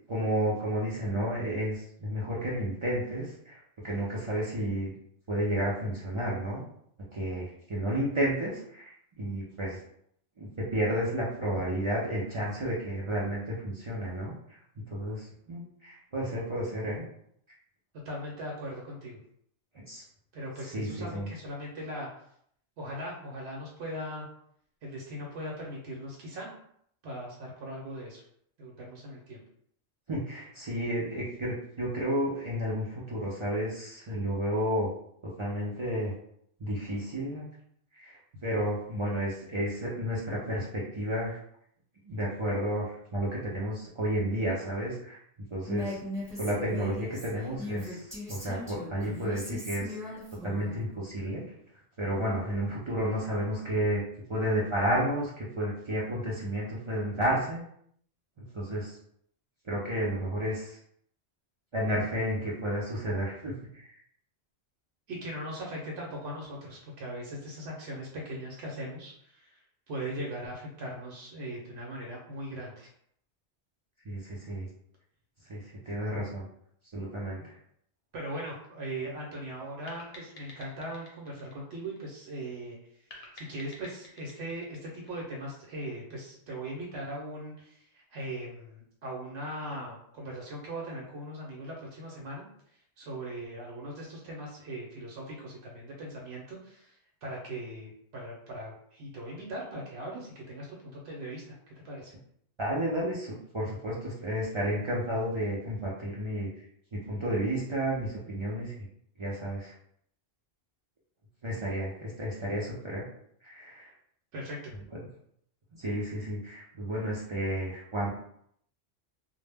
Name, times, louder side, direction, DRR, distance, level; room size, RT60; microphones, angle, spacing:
voice 1, 0.1-3.6 3.8-4.9 5.3-6.6 7.1-9.8 10.4-14.3 14.9-17.0 19.7-20.0 20.6-21.3 30.1-34.9 35.4-36.1 36.6-37.4 37.9-41.4 42.0-45.2 45.5-46.0 46.4-50.2 50.4-51.4 52.0-54.0 54.3-57.6 58.5-59.0 59.6-60.8 61.7-63.9 74.1-74.7 75.5-76.4 76.9-77.4 102.6-106.5 106.9-108.9 109.2-109.7 111.4-113.0 113.4-113.9 114.9-115.0 115.8-118.1, equal, 45° right, -6 dB, 0.4 m, -31 dB
voice 2, 18.0-19.2 20.3-22.1 22.8-24.2 24.8-26.5 27.0-28.2 28.6-29.4 65.1-69.6 69.9-72.9 77.4-77.5 78.1-82.8 83.3-92.4 93.0-97.0 97.2-101.6 101.8-102.1 114.3-114.7, right 1 dB, 75° right, -2 dB, 0.9 m, -39 dB
Female speech woman speaking, 45.7-50.8, left 1 dB, 5° right, 1.0 m, -39 dB
writing a text message, 79.9-82.4 83.1-85.7, left 2 dB, 60° left, 0.7 m, -50 dB
2.1 x 2.0 x 3.3 m, 0.68 s
omnidirectional pair, 1.1 m